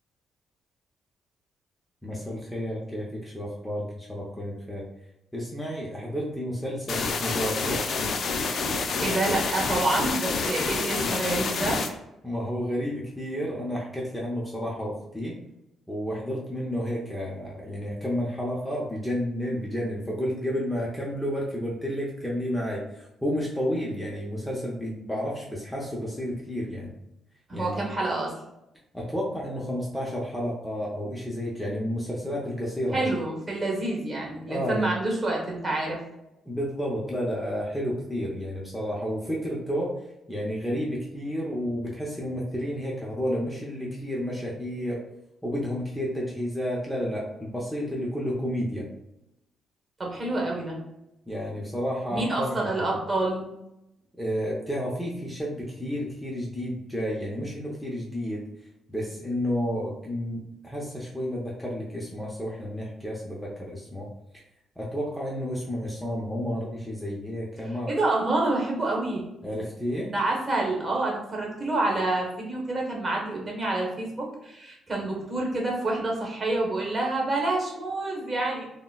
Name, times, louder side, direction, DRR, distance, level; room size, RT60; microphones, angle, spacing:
voice 1, 2.0-4.8 5.3-7.8 12.2-15.4 15.9-26.9 27.5-27.8 28.9-33.1 34.5-34.9 36.5-39.9 40.3-45.0 45.4-48.9 51.3-52.7 54.2-58.4 58.9-64.1 64.8-67.9 69.4-70.1, equal, 10° left, -4 dB, 0.6 m, -31 dB
sound 1, 6.9-11.9, left 4 dB, 55° left, 0.4 m, -28 dB
voice 2, 9.0-11.8 27.5-28.3 32.9-36.0 50.0-50.8 52.1-53.5 67.6-69.3 70.1-78.6, right 2 dB, 30° right, -1 dB, 1.0 m, -28 dB
3.7 x 2.0 x 2.2 m, 0.87 s
cardioid pair, 90°, 0 cm